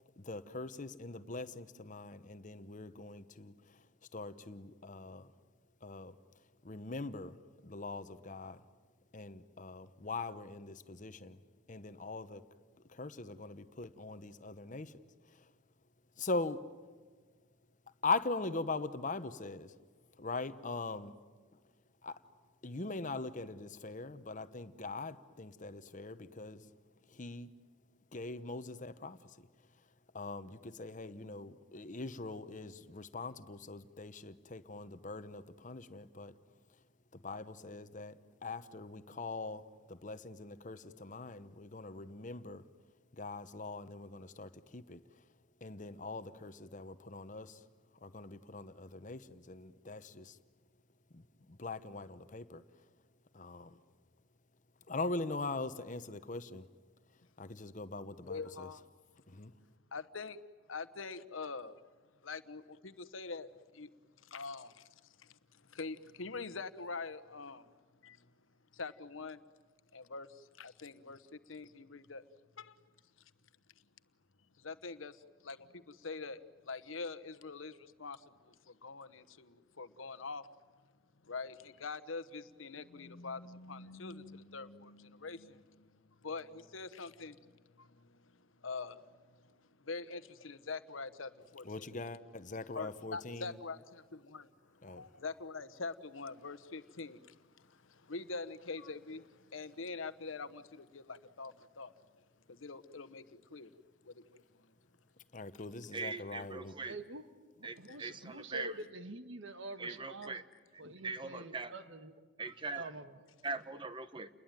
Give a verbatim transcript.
the curses and the blessings to mind, and then we're going to start to uh, uh, remember the laws of God and uh, why we're in this position. And then all the curses are going to be put on these other nations. So I can only go by what the Bible says, right? Um, I, you may not look at it as fair, but I think God thinks that it's fair because he gave Moses that prophecy. Um, you could say, hey, you know, Israel is responsible, so they should take on the burden of the punishment. But the Bible says that after we call the blessings and the curses to mind, we're going to remember God's law, and then we're going to start to keep it. And then all the curses that were put on us are going to be put on the other nations. And that's just black and white on the paper. Um, I don't really know how else to answer the question. I could just go by what the Bible says. Mm-hmm. I think, I think, uh, like when, when people say that, you, um, can you, can you read Zechariah um, chapter one and verse, I think verse fifteen? Can you read that? Because I think that's like when people say that, like, yeah, Israel is responsible for going into, for going off, right? And God does visit the iniquity of the fathers upon the children to the third and fourth generation. But he says something uh, very interesting in Zechariah chapter fourteen. What you got? Zechariah fourteen? Zechariah chapter one. Oh. Zechariah chapter one, verse fifteen. Read that in the K J V, and then after that, I want you to get like a thought for thought, because it'll it'll make it clear what it was. All right, cool. This is hey, Zechariah. Hey, real quick. Hey, hey, hey, son of Mary. Hey, real quick. Hey, hold on, Cap. Hey, Cap. Cap, hold on real quick.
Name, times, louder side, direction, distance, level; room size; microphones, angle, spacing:
voice 1, 0.2-3.8 4.1-5.3 5.8-6.2 6.6-7.4 7.6-8.6 9.1-11.4 11.7-12.4 12.9-15.0 15.3-15.5 16.2-16.6 18.0-19.7 20.2-21.1 22.0-22.2 22.6-26.7 27.1-27.5 28.1-29.4 30.1-36.3 37.1-39.6 39.9-42.6 43.1-45.0 45.6-47.6 48.0-50.4 51.1-52.6 53.3-53.8 54.9-56.7 57.4-58.7 59.3-59.5 91.6-93.6 94.8-95.0 105.3-106.7, left 3 dB, 40° left, 1.0 m, -42 dB
voice 2, 58.3-58.8 59.9-60.4 60.7-61.8 62.2-63.9 64.2-67.7 68.0-68.3 68.7-69.4 69.9-72.2 72.6-72.8 74.6-80.5 81.2-91.9 92.7-101.9 102.5-103.7 104.0-104.7 107.9-108.0, left 4 dB, 90° left, 1.1 m, -45 dB
voice 3, 105.9-106.9 107.6-108.8 109.8-110.4 111.0-111.7 112.4-112.9 113.4-114.3, right 3 dB, 25° right, 1.1 m, -41 dB
voice 4, 106.8-107.3 107.6-110.4 110.8-112.2 112.8-113.2, right 2 dB, 75° right, 1.6 m, -46 dB
29.5 x 21.0 x 9.1 m
head